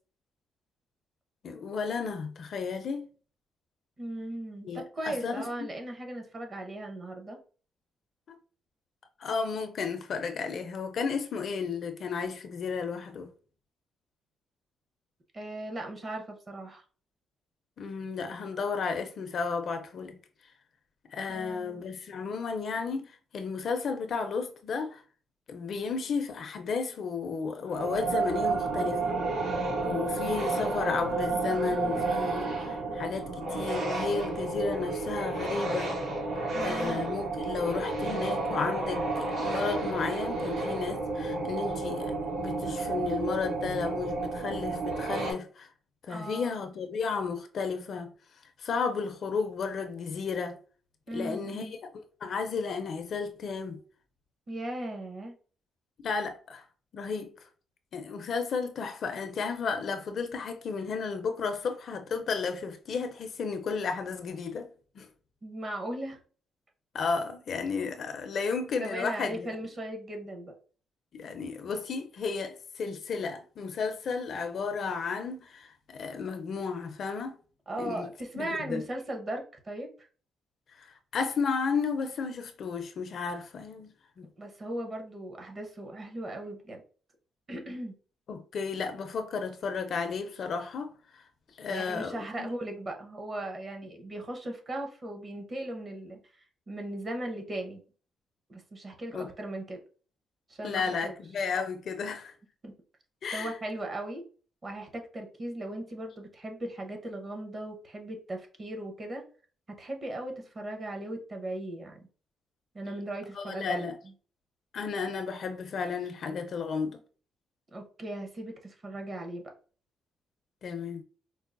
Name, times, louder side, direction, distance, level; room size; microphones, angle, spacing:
voice 1, 1.4-3.1 4.6-5.4 8.3-8.4 9.2-13.3 17.8-20.2 21.1-25.0 25.5-29.2 29.8-36.0 36.6-45.7 46.1-48.1 48.6-50.6 51.1-53.8 56.0-56.6 56.9-57.3 57.9-64.7 65.0-65.1 66.9-69.5 71.1-77.3 77.8-78.1 78.3-78.8 80.8-80.9 81.1-84.3 88.3-90.9 91.6-92.5 99.1-99.3 100.6-102.3 103.2-103.5 113.4-114.0 114.7-117.0 120.6-121.0, left 5 dB, 60° left, 0.5 m, -33 dB
voice 2, 4.0-7.4 15.3-16.8 21.3-21.8 36.5-37.1 46.1-46.6 51.1-51.7 54.5-55.4 65.4-66.2 68.8-70.5 77.7-80.1 84.4-86.8 87.5-87.9 91.7-96.2 96.7-97.8 98.5-99.8 100.5-101.1 102.6-102.7 103.3-104.2 104.6-109.2 109.7-112.1 112.7-114.1 117.7-119.4, right 1 dB, 35° right, 0.9 m, -38 dB
sound 1, 27.7-45.3, right 3 dB, 75° right, 1.2 m, -31 dB
4.5 x 2.1 x 2.5 m
cardioid pair, 90°, 0 cm